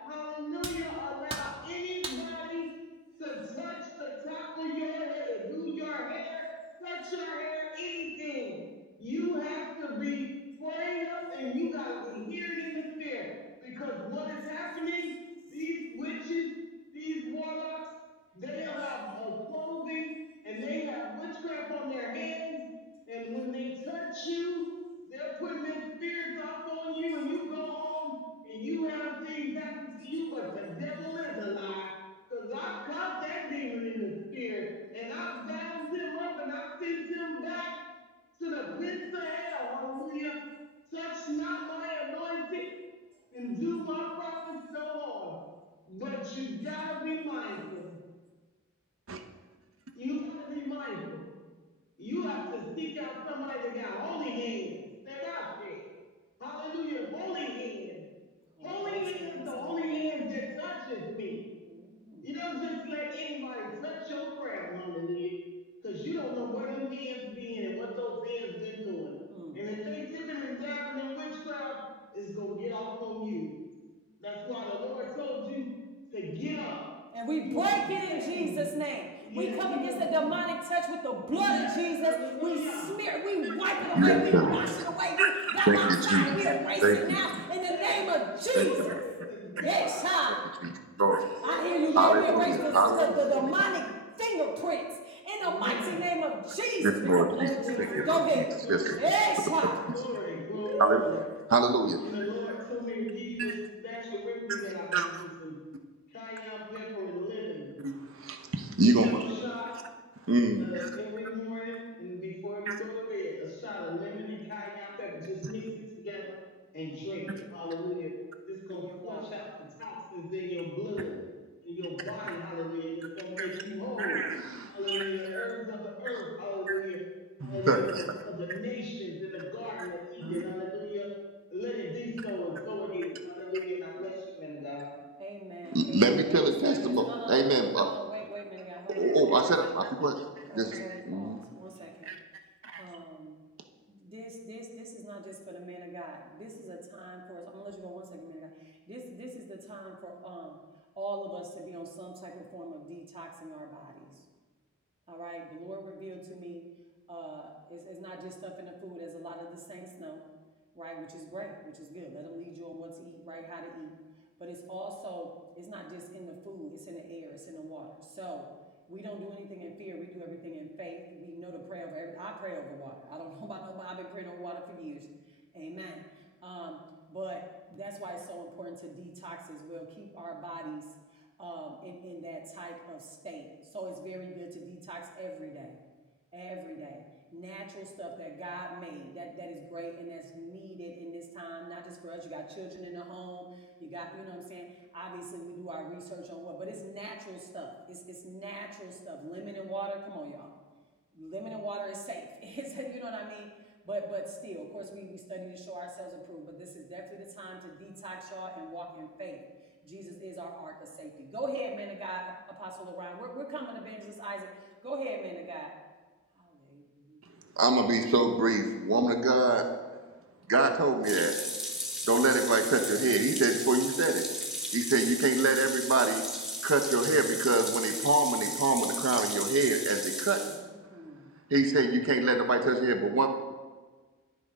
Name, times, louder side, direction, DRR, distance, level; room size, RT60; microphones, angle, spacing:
voice 1, 0.0-2.7 3.2-6.4 6.8-8.6 9.0-10.3 10.6-13.2 13.6-15.1 15.5-16.5 16.9-17.8 18.3-20.1 20.4-22.6 23.1-24.6 25.1-28.1 28.4-31.9 32.3-34.7 34.9-37.7 38.4-40.4 40.9-42.6 43.3-45.4 45.8-48.0 49.9-51.3 52.0-55.8 56.4-58.1 58.6-61.4 62.2-65.3 65.8-69.1 69.5-71.8 72.1-73.5 74.2-75.7 76.1-76.8 77.4-78.6 79.2-80.3 81.3-82.9 83.6-84.7 86.1-87.1 87.7-88.0 88.6-90.1 91.4-93.4 95.4-96.0 97.5-98.2 98.6-99.1 99.9-101.2 102.0-105.6 106.1-107.7 108.8-109.7 110.5-116.3 116.7-118.1 118.5-121.2 121.6-124.3 124.7-127.0 127.4-131.1 131.5-134.9, left 1 dB, 45° left, -8 dB, 4.2 m, -37 dB
voice 2, 58.6-59.9 61.7-62.2 69.3-69.6 77.1-82.1 82.4-82.6 82.9-89.0 89.6-90.5 91.4-98.5 99.0-99.8 100.5-101.2 118.7-119.3 135.2-139.5 140.5-142.1 142.8-143.4 143.9-148.5 148.9-150.6 151.0-154.1 155.1-156.6 157.1-160.2 160.8-163.9 164.4-165.3 165.6-168.5 168.9-175.0 175.5-176.0 176.4-176.8 177.1-177.4 177.7-180.8 181.4-183.5 183.7-185.8 186.3-187.0 187.3-193.5 193.8-194.7 194.9-200.5 201.1-203.5 203.8-209.4 209.8-214.5 214.8-215.7 216.4-217.2 230.2-231.3, right 2 dB, 30° right, 1 dB, 2.0 m, -36 dB
voice 3, 83.9-84.6 85.2-86.5 86.8-87.0 88.5-88.6 91.0-91.4 92.0-93.0 96.8-97.5 97.8-98.4 98.7-99.0 100.8-101.0 101.5-102.0 104.9-105.2 107.8-109.2 110.3-110.9 112.7-112.8 123.4-123.5 124.0-125.1 125.4-125.5 127.4-128.0 130.2-130.4 135.6-137.9 138.9-140.2 140.5-141.4 142.0-142.2 142.7-142.8 217.6-219.6 220.5-221.3 222.1-224.2 224.7-226.2 226.6-230.4 231.5-233.3, right 2 dB, 75° right, 6 dB, 1.1 m, -26 dB
sound 1, 221.0-230.6, equal, 5° right, 2.1 m, -35 dB
23.0 x 9.5 x 3.8 m, 1.3 s
head